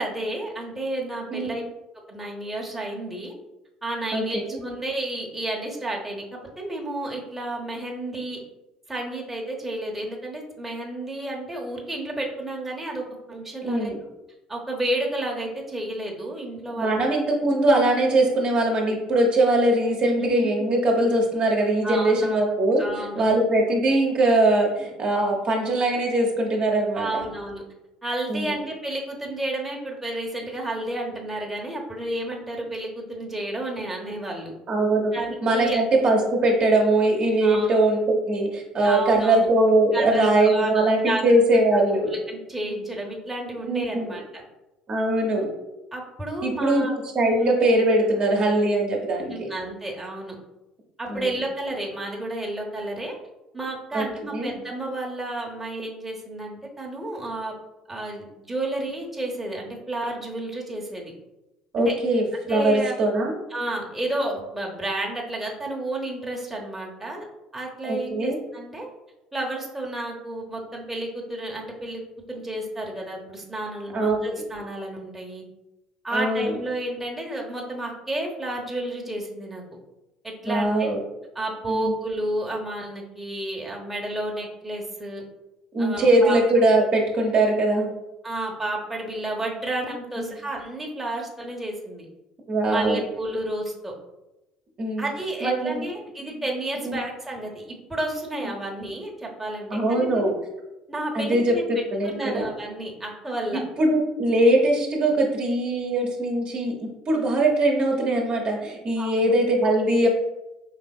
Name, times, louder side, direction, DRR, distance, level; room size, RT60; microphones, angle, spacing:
voice 1, 0.0-1.6 2.1-3.3 3.8-8.4 8.9-13.9 14.5-17.1 20.0-20.5 21.8-22.4 22.8-23.3 26.9-27.6 28.0-34.5 35.1-35.8 37.4-37.7 38.8-39.5 39.9-41.2 42.0-44.4 45.9-46.9 47.4-47.5 49.3-50.3 51.0-53.1 53.5-57.5 57.9-61.1 61.8-61.9 62.4-63.0 63.5-67.2 67.5-68.9 69.3-72.0 72.3-75.4 76.0-79.6 80.2-80.9 81.3-85.2 85.8-86.4 88.2-92.0 92.7-93.9 95.0-97.6 97.9-100.3 100.9-103.6 109.0-109.3, right 1 dB, 5° right, -2 dB, 0.9 m, -31 dB
voice 2, 13.6-14.0 16.8-22.8 23.2-27.2 28.3-28.5 34.7-35.1 35.4-42.1 43.6-44.2 44.9-45.5 46.4-46.8 47.1-49.5 51.1-51.3 53.9-54.0 54.3-54.5 61.7-63.4 67.8-68.4 73.9-74.3 76.1-76.6 80.4-81.0 81.7-81.9 85.7-87.9 92.5-93.0 94.8-95.1 95.4-95.8 96.8-97.0 99.7-100.3 101.1-101.5 101.9-102.1 102.3-102.5 103.5-110.1, right 1 dB, 45° right, -1 dB, 0.9 m, -21 dB
4.9 x 3.3 x 2.3 m, 0.99 s
figure-of-eight pair, 55°, 3 cm